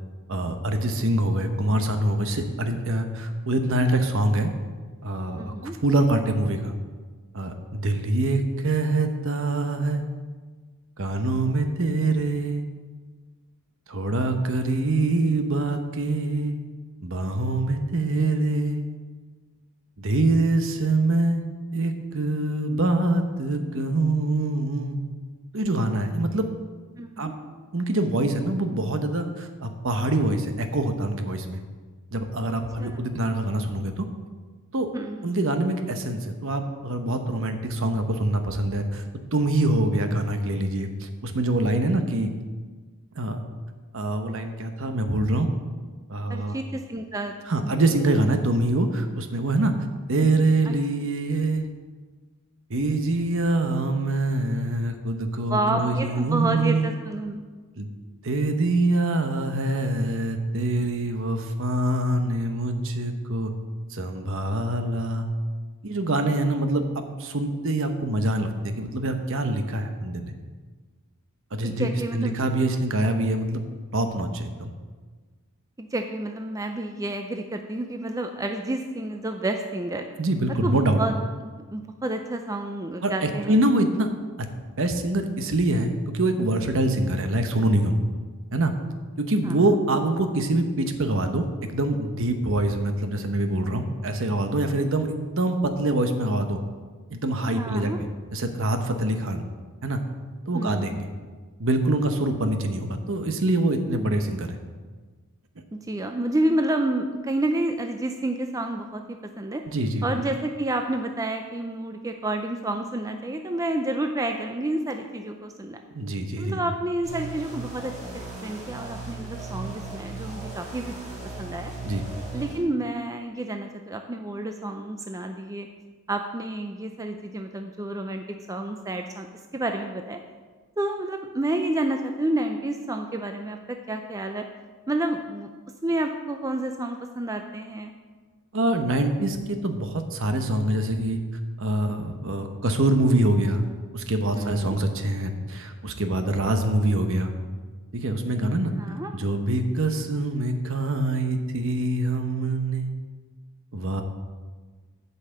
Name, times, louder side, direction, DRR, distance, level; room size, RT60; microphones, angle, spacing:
voice 1, 0.3-4.5 5.0-5.5 5.8-6.7 7.3-10.0 11.0-12.6 13.9-16.6 17.0-18.9 20.0-21.4 21.7-25.0 25.5-26.5 27.2-27.3 27.7-31.6 32.1-34.1 34.7-34.9 35.2-39.0 39.3-42.3 43.1-43.4 43.9-45.5 46.1-46.6 47.5-49.8 50.1-51.7 52.7-56.9 57.8-57.9 58.2-63.5 63.9-65.3 65.8-70.3 71.5-73.6 73.9-74.7 80.2-81.0 83.0-84.1 84.4-84.5 84.8-88.0 88.5-88.7 89.2-96.6 97.1-99.4 99.8-100.0 100.5-101.1 101.6-104.6 109.7-110.0 115.9-116.6 121.8-122.0 138.5-141.2 141.6-143.6 143.9-147.3 147.9-148.7 149.1-152.9 153.7-154.0, right 2 dB, 60° right, 7 dB, 0.9 m, -25 dB
voice 2, 5.4-5.8 27.0-27.3 32.8-33.0 34.9-35.4 46.3-47.8 50.7-50.8 55.5-57.4 71.6-72.4 75.8-80.1 80.6-81.1 81.4-83.6 89.4-89.5 97.5-98.0 100.5-101.0 105.7-109.6 110.0-115.8 116.4-117.9 118.4-120.9 121.4-121.7 122.3-125.7 126.1-129.3 129.5-130.2 130.8-134.5 134.9-135.5 135.8-137.9 144.3-144.8 148.8-149.1, right 1 dB, 15° right, 5 dB, 0.4 m, -29 dB
sound 1, 117.0-122.6, right 3 dB, 35° right, 3.4 m, -37 dB
8.2 x 5.6 x 7.5 m, 1.4 s
head